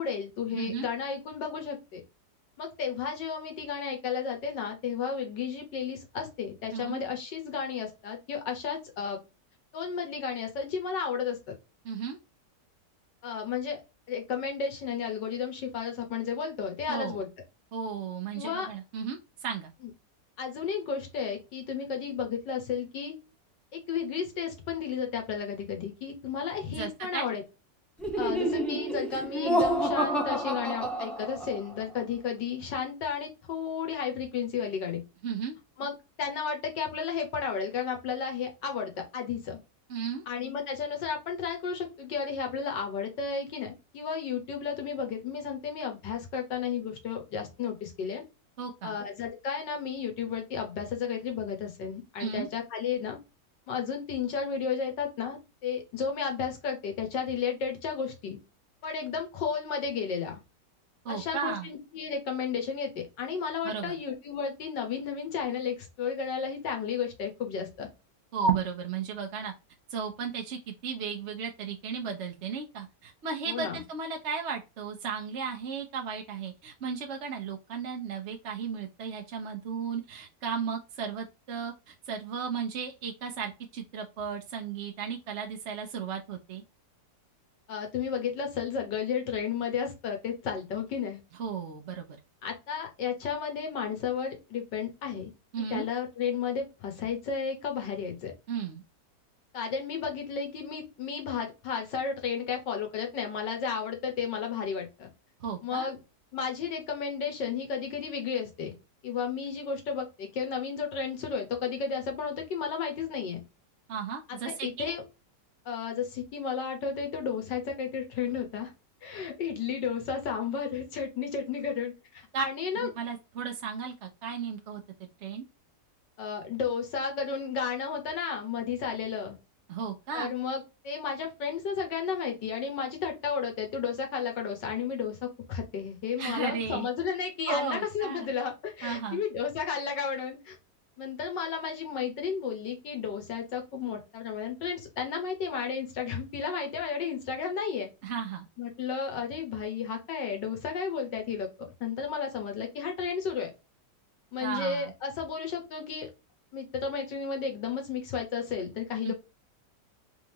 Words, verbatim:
आवडेल, तू हे हं, हं. गाणं ऐकून बघू शकते." मग तेव्हा जेव्हा मी ती गाणी ऐकायला जाते ना, तेव्हा वेगळी जी प्लेलिस्ट असते, हं. त्याच्यामध्ये अशीच गाणी असतात किंवा अशाच अ, टोनमधली गाणी असतात, जी मला आवडत असतात. हं, हं. अ, म्हणजे रिकमेंडेशन आणि अल्गोरिदम शिफारस आपण जे बोलतो, ते हो. आलंच बोलतं. हो, म्हणजे किंवा बघा ना हं, हं. सांगा. हं. अजून एक गोष्ट आहे, की तुम्ही कधी बघितलं असेल, की एक वेगळीच टेस्ट पण दिली जाते आपल्याला कधी-कधी, की तुम्हाला हे जसं पण काय? आवडेल. अ, जसं की जर का मी एकदम शांत अशी गाणी ऐकत असेल, तर कधी-कधी शांत आणि थोडी हाय फ्रिक्वेन्सीवाली गाणी. हं, हं. मग त्यांना वाटतं, की आपल्याला हे पण आवडेल, कारण आपल्याला हे आवडतं आधीचं. हं. आणि मग त्याच्यानुसार आपण ट्राय करू शकतो, की अरे हे आपल्याला आवडतंय की नाही? किंवा YouTubeला तुम्ही बघित मी सांगते मी अभ्यास करताना ही गोष्ट जास्त नोटीस केली आहे. हो का? अ, जर का आहे ना मी YouTubeवरती अभ्यासाचं काहीतरी बघत असेन आणि हं. त्याच्या खाली आहे ना, मग अजून तीन चार व्हिडिओ जे येतात ना, ते जो मी अभ्यास करते त्याच्या रिलेटेडच्या गोष्टी, पण एकदम खोलमध्ये गेलेल्या. हो अशा का? गोष्टींची रिकमेंडेशन येते आणि मला वाटतं बरोबर. YouTubeवरती नवीन-नवीन चॅनल एक्सप्लोर करायला ही चांगली गोष्ट आहे खूप जास्त. हो, बरोबर. म्हणजे बघा ना, चव पण त्याची किती वेगवेगळ्या तरीकेने बदलते, नाही का? मग हे हो ना. बदल तुम्हाला काय वाटतं हो, चांगले आहे का वाईट आहे? म्हणजे बघा ना, लोकांना नवे काही मिळतं ह्याच्यामधून का मग सर्वत्र सर्व म्हणजे एकासारखी चित्रपट, संगीत आणि कला दिसायला सुरुवात होते? अ, तुम्ही बघितलं असेल सगळं जे ट्रेंडमध्ये असतं तेच चालतं, हो की नाही? हो, बरोबर. आता याच्यामध्ये माणसावर डिपेंड आहे, की हं, त्याला ट्रेनमध्ये फसायचंय का बाहेर यायचंय? हं. कारण मी बघितलंय, की मी मी भार फारसा ट्रेंड काय फॉलो करत नाही. मला जे आवडतं ते मला भारी वाटतं. हो का? मग माझी रिकमेंडेशन ही कधी-कधी वेगळी असते किंवा मी जी गोष्ट बघते किंवा नवीन जो ट्रेंड सुरू आहे, तो कधी-कधी असं पण होतं, की मला माहितीच नाहीये. हां, हां. आता जसे की? इथे अ, जसे की मला आठवतंय तो डोसाचा काहीतरी ट्रेंड होता. इडली, डोसा, सांबार, चटणी, चटणी करून काय आणि ना म्हणजे मला थोडं सांगाल का? काय नेमकं होतं ते ट्रेंड? अ, डोसा करून गाणं होतं ना मधीच आलेलं. हो का? तर मग ते माझ्या फ्रेंड्सना सगळ्यांना माहिती आणि माझी थट्टा उडवते, "तू डोसा खाल्ला का डोसा?" आणि मी डोसा खूप खाते. हे मला अरे! समजलं नाही, की यांना हो कसं का? समजलं, हां, की हां. मी डोसा खाल्ला का म्हणून. नंतर मला माझी मैत्रीण बोलली, की डोस्याचा खूप मोठ्या प्रमाणात ट्रेंड्स त्यांना माहिती आहे माझ्याकडे Instagram तिला माहिती आहे माझ्याकडे Instagram नाहीये. हां, हां. म्हटलं, "अरे भाई हा काय डोसा काय बोलतायत ही लोकं?" नंतर मला समजलं, की हा ट्रेंड सुरू आहे. म्हणजे हां. असं बोलू शकतो, की मित्र-मैत्रिणीमध्ये एकदमच मिक्स व्हायचं असेल, तर काही लोक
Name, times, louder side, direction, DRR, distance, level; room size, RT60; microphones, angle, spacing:
voice 1, 0.0-2.0 2.6-9.2 9.7-11.4 13.2-13.8 14.1-17.3 18.3-18.7 20.4-23.1 23.7-27.4 28.2-35.0 35.8-39.6 40.3-48.2 48.8-53.2 53.7-58.4 58.8-60.4 61.1-67.9 73.5-73.8 87.7-91.2 92.4-95.3 95.6-98.3 99.5-105.1 105.6-106.0 106.3-108.7 109.0-113.4 114.3-115.0 115.7-118.7 119.0-122.9 126.2-129.4 130.1-140.6 141.0-147.9 148.6-151.5 151.8-153.5 154.3-156.1 156.5-159.1, left 6 dB, 80° left, 3 dB, 1.9 m, -33 dB
voice 2, 0.5-0.9 6.7-7.0 11.8-12.2 16.9-17.2 17.7-19.7 26.7-27.3 35.2-35.6 39.9-40.2 48.6-49.0 52.2-52.5 61.0-61.7 63.6-64.0 68.3-69.5 69.9-86.6 91.4-92.2 95.5-95.9 98.5-98.8 105.4-105.9 113.9-114.9 122.3-122.4 122.7-124.8 125.2-125.4 129.7-130.3 136.2-136.9 137.5-138.3 138.8-139.2 148.0-148.4 154.4-154.9 159.0-159.1, right 6 dB, 55° right, 2 dB, 0.8 m, -34 dB
Laughter, 28.0-31.7, right 1 dB, ahead, 0.3 m, -29 dB
4.1 x 3.6 x 2.8 m, 0.27 s
omnidirectional pair, 1.9 m